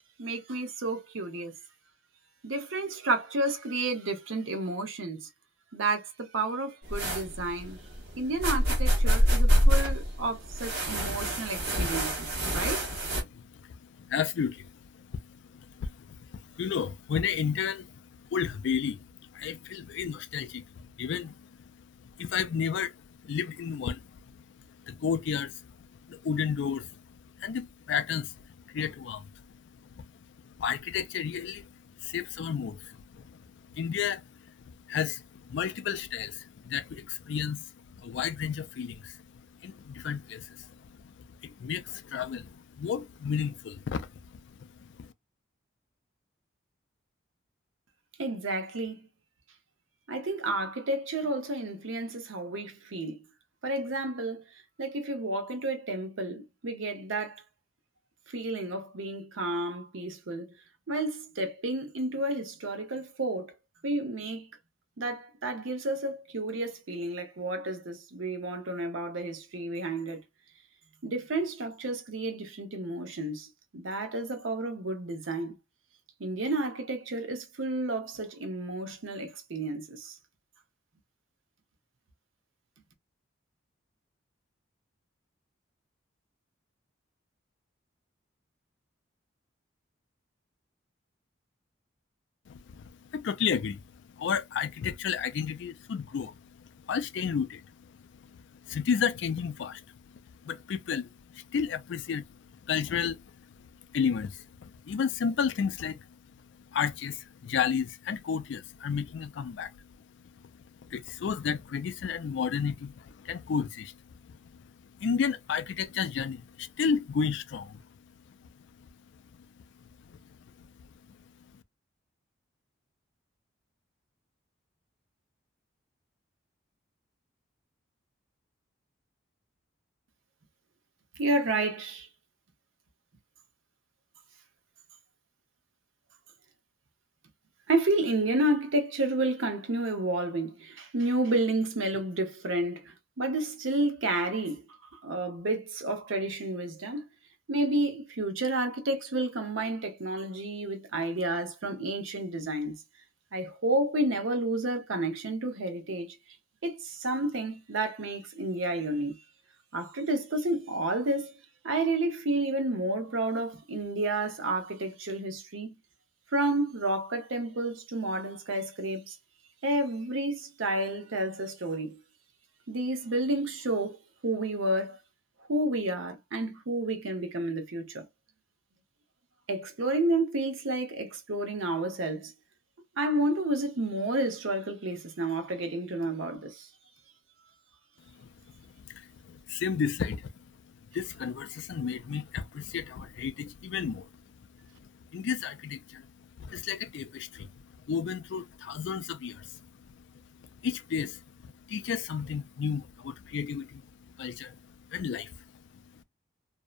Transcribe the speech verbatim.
make me so curious. Different structures create different emotions. That's the power of good design. Indian architecture is full of such emotional experiences, right? Absolutely. You know, when I enter an old Haveli, I feel very nostalgic. Even if I've never lived in one, the courtyards, the wooden doors, and the patterns create warmth. Architecture really shapes our moods. India has multiple styles that we experience a wide range of feelings in different places. It makes travel more meaningful. Exactly. I think architecture also influences how we feel. For example, like if you walk into a temple, we get that feeling of being calm, peaceful, while stepping into a historical fort. We make that that gives us a curious feeling like what is this? We want to know about the history behind it. Different structures create different emotions. That is the power of good design. Indian architecture is full of such emotional experiences. I totally agree. Our architectural identity should grow while staying rooted. Cities are changing fast, but people still appreciate cultural elements. Even simple things like arches, jalis, and courtiers are making a comeback. It shows that tradition and modernity can coexist. Indian architecture's journey is still going strong. You're right. I feel Indian architecture will continue evolving. New buildings may look different, but they still carry uh, bits of tradition wisdom. Maybe future architects will combine technology with ideas from ancient designs. I hope we never lose our connection to heritage. It's something that makes India unique. After discussing all this, I really feel even more proud of India's architectural history. From rock-cut temples to modern skyscrapers, every style tells a story. These buildings show who we were, who we are, and who we can become in the future. Exploring them feels like exploring ourselves. I want to visit more historical places now after getting to know about this. Same this side. This conversation made me appreciate our heritage even more. India's architecture is like a tapestry woven through thousands of years. Each place teaches something new about creativity, culture, and life.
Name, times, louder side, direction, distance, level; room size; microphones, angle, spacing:
voice 1, 0.2-1.5 2.4-5.2 5.7-7.8 8.2-12.8 48.2-49.0 50.1-53.2 53.6-54.4 54.8-57.4 58.3-60.5 60.9-63.5 63.8-64.5 65.0-70.2 71.0-73.5 73.7-75.5 76.2-80.2 131.2-132.1 137.7-142.8 143.2-144.6 145.0-147.0 147.5-152.7 153.3-156.1 156.6-159.1 159.7-161.4 161.6-165.7 166.3-169.2 169.6-172.0 172.7-174.0 174.2-175.0 175.5-178.1 179.5-182.3 183.0-186.7, right 2 dB, 80° right, 0.7 m, -31 dB
sound 1, 6.8-13.2, equal, 50° right, 1.1 m, -26 dB
voice 2, 13.2-45.1 92.5-106.4 106.7-109.9 110.2-114.7 115.0-117.8 118.8-118.9 119.4-119.5 120.1-121.2 188.1-188.3 188.6-190.5 190.9-194.1 194.8-200.1 200.4-206.0, left 7 dB, 65° left, 0.3 m, -33 dB
2.6 x 2.1 x 2.3 m
head